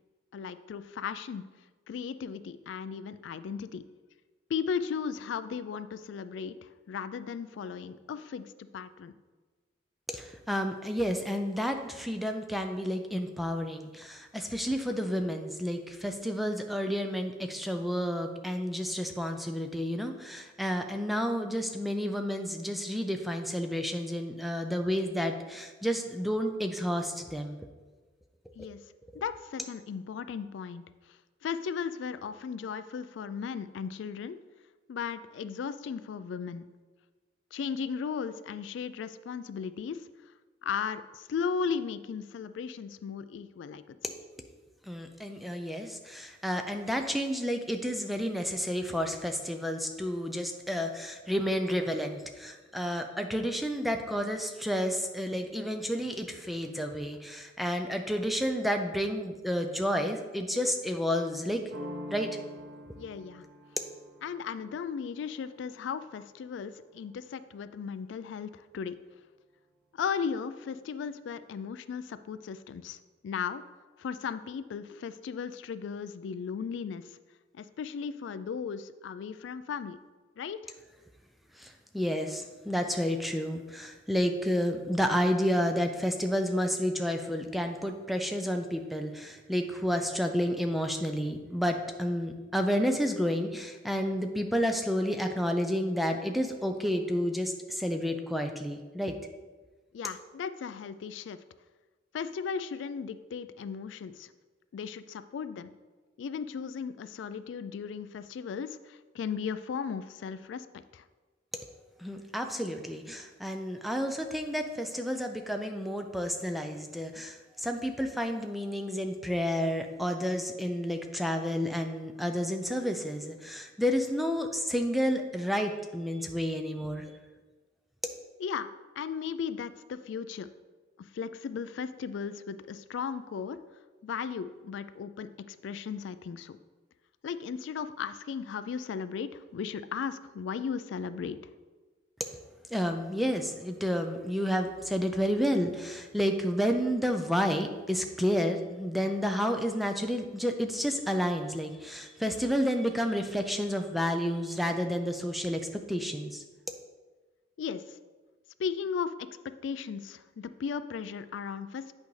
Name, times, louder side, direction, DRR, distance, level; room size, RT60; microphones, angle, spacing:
voice 1, 0.3-1.4 1.9-3.8 4.5-9.1 28.6-28.8 29.1-30.8 31.4-34.4 34.9-36.6 37.5-40.1 40.6-44.0 63.0-63.5 64.2-69.0 69.9-73.6 74.0-77.1 77.5-80.0 80.4-80.7 99.9-101.4 102.1-104.3 104.7-105.7 106.2-110.7 110.9-111.0 128.4-128.7 129.0-130.5 131.1-133.6 134.0-136.6 137.2-141.4 157.6-158.0 158.6-159.3 159.6-161.9, left 6 dB, 75° left, 13 dB, 0.3 m, -36 dB
voice 2, 10.1-27.6 44.0-44.1 44.9-61.6 62.1-62.4 63.8-63.9 81.6-99.1 112.0-127.0 142.7-156.4, equal, ahead, 4 dB, 0.4 m, -30 dB
sound 1, 61.7-67.3, left 1 dB, 85° right, 1.0 m, -46 dB
8.2 x 5.2 x 3.2 m, 1.3 s
head